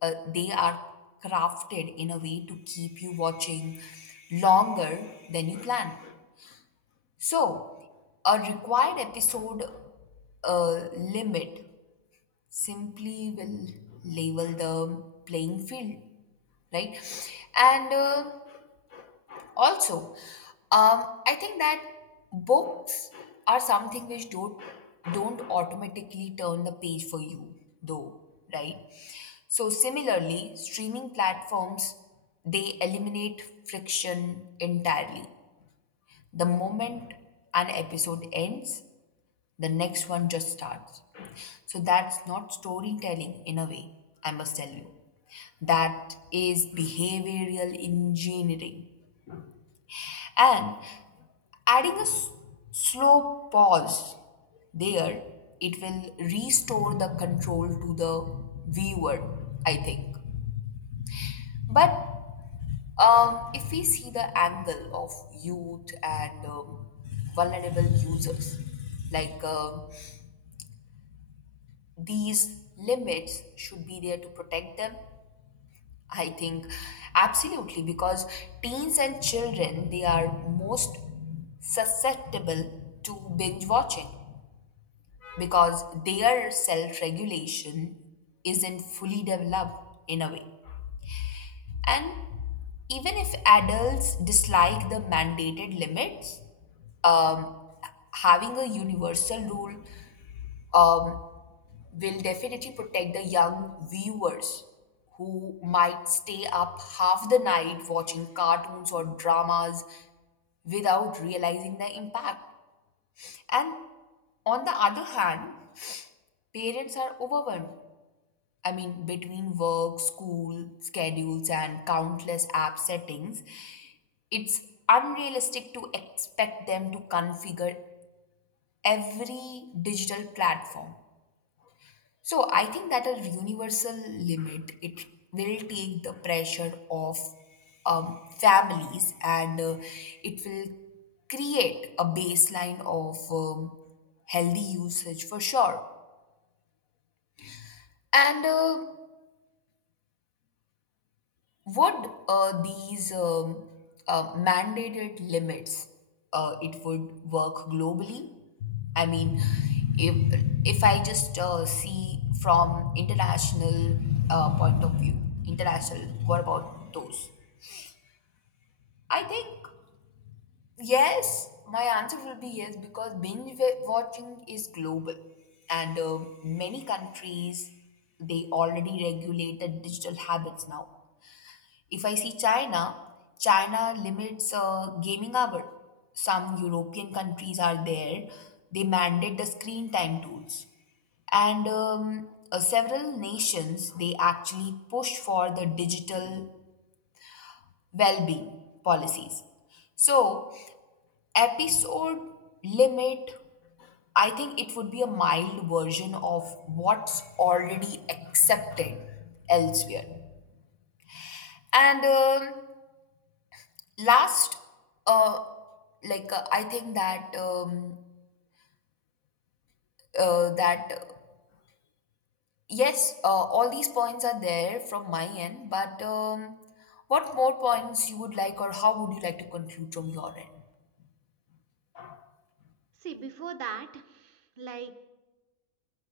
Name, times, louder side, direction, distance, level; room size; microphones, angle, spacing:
voice 1, 0.0-0.8 1.2-6.1 6.4-6.6 7.2-7.7 8.2-9.9 10.4-11.5 12.6-13.7 14.0-16.0 16.7-18.6 18.9-21.9 22.3-27.5 27.8-28.1 28.5-31.9 32.4-35.3 36.3-37.1 37.5-38.8 39.6-40.8 41.1-43.9 44.2-44.9 45.3-48.8 49.3-49.5 49.9-51.0 51.7-52.3 52.7-54.1 54.7-55.3 55.6-62.2 62.6-70.2 72.0-72.5 72.8-75.0 76.1-84.4 85.2-88.0 88.4-89.8 90.1-90.8 91.0-91.5 91.8-92.2 92.9-96.4 97.0-97.5 97.8-100.1 100.7-101.2 101.9-104.6 105.2-110.0 110.6-112.4 113.2-113.9 114.5-116.1 116.5-117.7 118.6-123.9 124.3-124.6 124.9-126.1 126.4-127.8 128.8-130.9 132.3-135.0 135.3-137.3 137.8-140.8 141.3-143.8 144.3-145.9 147.4-147.8 148.1-148.9 151.7-153.7 154.1-155.8 156.3-158.3 158.6-167.3 167.6-167.9 169.1-169.6 170.8-175.2 175.7-177.7 178.2-180.9 181.2-181.6 181.9-183.0 183.4-185.7 186.2-190.6 191.3-192.3 192.5-196.5 197.2-197.6 197.9-198.5 198.8-199.3 200.0-200.7 201.3-202.3 202.6-203.4 204.1-209.0 209.5-210.2 211.1-212.6 213.5-213.6 214.0-214.6 215.1-215.5 216.0-218.0 220.1-221.1 222.7-226.6 227.1-230.5 231.9-232.2, left 7 dB, 75° left, 1.5 m, -27 dB
voice 2, 233.0-234.9, right 7 dB, 40° right, 1.1 m, -39 dB
25.5 x 14.5 x 8.0 m
omnidirectional pair, 1.5 m